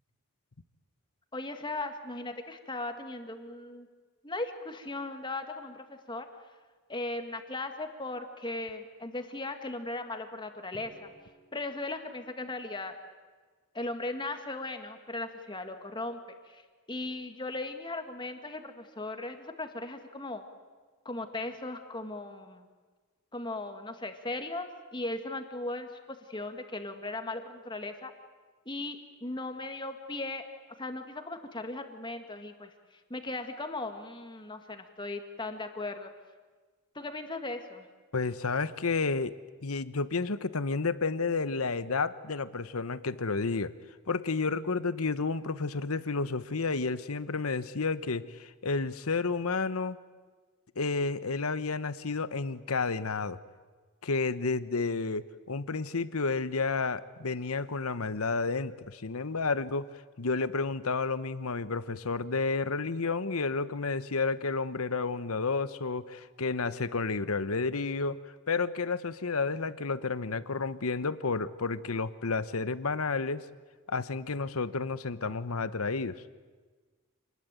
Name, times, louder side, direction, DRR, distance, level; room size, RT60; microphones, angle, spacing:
voice 1, 1.3-3.9 4.2-6.3 6.9-11.1 11.5-12.9 13.7-16.2 16.5-16.6 16.9-20.4 21.1-22.7 23.3-28.1 28.7-30.4 30.8-32.7 33.1-36.1 36.9-37.9, left 2 dB, 20° left, 6 dB, 2.1 m, -37 dB
Drum, 10.7-12.4, equal, ahead, 3.4 m, -59 dB
voice 2, 38.1-39.3 39.6-43.7 44.1-50.0 50.8-53.4 54.0-59.9 60.2-68.2 68.5-73.4 73.9-76.2, left 4 dB, 85° left, 14 dB, 1.1 m, -31 dB
27.5 x 20.0 x 9.3 m, 1.4 s
head